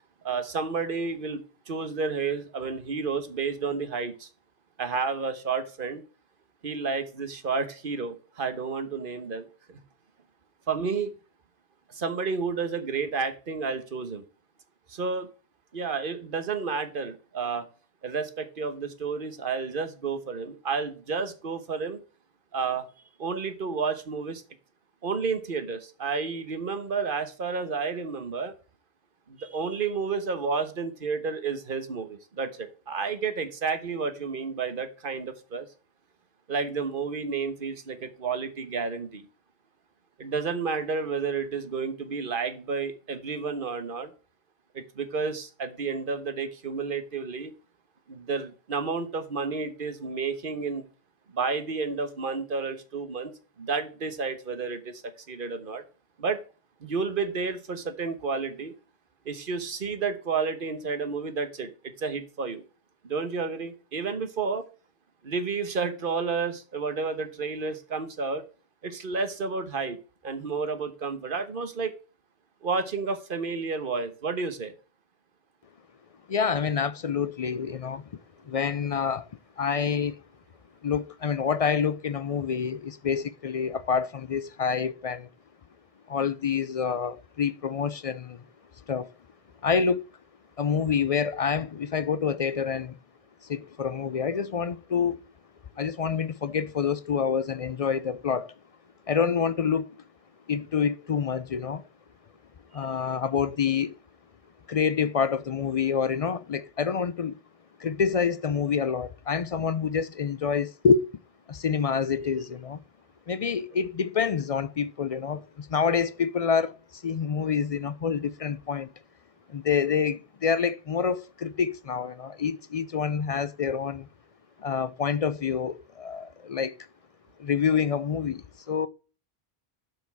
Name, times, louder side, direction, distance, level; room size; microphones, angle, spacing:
voice 1, 0.2-4.3 4.8-6.0 6.6-9.8 10.7-11.1 11.9-14.2 14.9-15.3 15.7-17.7 18.0-22.0 22.5-22.9 23.2-24.4 25.0-28.5 29.3-35.7 36.5-39.2 40.2-44.1 44.7-47.5 48.1-50.8 51.3-55.0 55.3-55.8 56.2-56.4 56.8-58.7 59.2-62.6 63.0-64.6 65.2-68.4 68.8-70.0 70.2-71.9 72.6-74.7, right 5 dB, 55° right, 1.3 m, -31 dB
voice 2, 76.3-78.0 78.4-79.3 79.6-80.2 80.8-85.3 86.1-88.4 88.9-89.1 89.6-90.0 90.6-93.0 93.4-95.2 95.8-98.5 99.1-99.9 100.5-101.9 102.7-104.0 104.7-107.4 107.8-111.0 111.5-112.8 113.3-118.9 119.5-124.1 124.6-126.8 127.4-128.9, left 6 dB, 50° left, 0.4 m, -27 dB
7.0 x 6.4 x 4.5 m
omnidirectional pair, 1.1 m